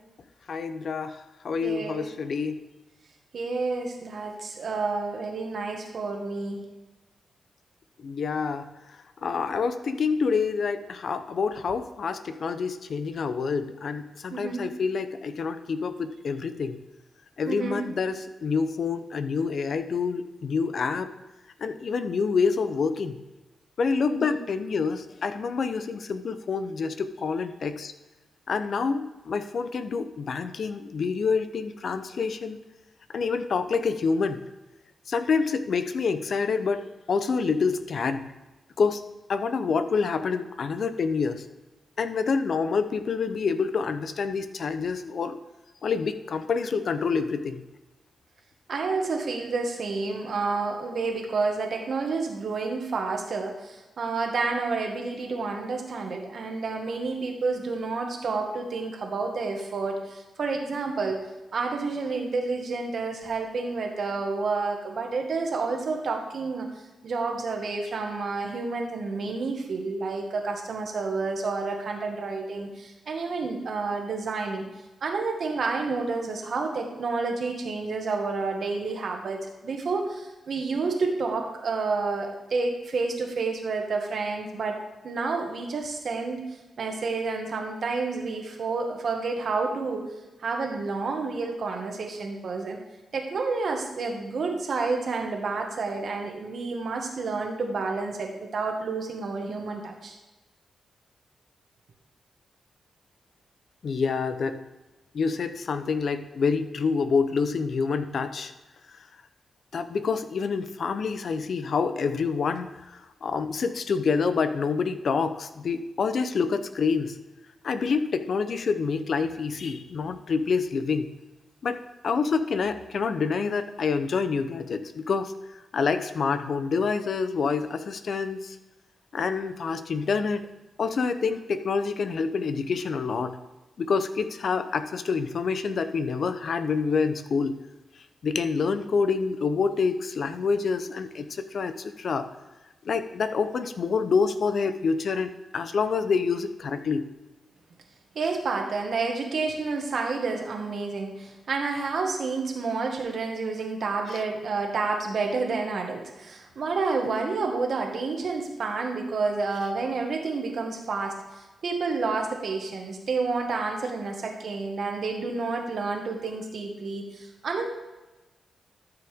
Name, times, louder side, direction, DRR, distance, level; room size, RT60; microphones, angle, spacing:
voice 1, 0.5-2.6 8.0-8.7 9.2-16.8 17.4-21.1 21.6-23.2 23.8-27.9 28.5-32.6 33.1-34.4 35.1-38.3 38.8-39.0 39.3-41.4 42.0-45.4 45.8-47.6 103.8-104.6 105.1-108.5 109.7-117.2 117.6-121.1 121.6-125.3 125.7-128.6 129.1-130.4 130.8-133.4 133.8-137.6 138.2-142.3 142.8-147.1 154.1-154.2, left 5 dB, 60° left, 11 dB, 0.7 m, -27 dB
voice 2, 1.6-2.0 3.3-6.6 14.3-14.6 17.5-17.8 24.1-24.4 48.7-61.2 61.5-66.7 67.0-74.6 75.0-84.8 85.0-86.4 86.8-90.0 90.4-92.8 93.1-100.2 148.2-161.2 161.6-167.7, right 4 dB, 65° right, 2 dB, 1.7 m, -29 dB
13.0 x 6.9 x 3.6 m, 1.1 s
cardioid pair, 105°, 0 cm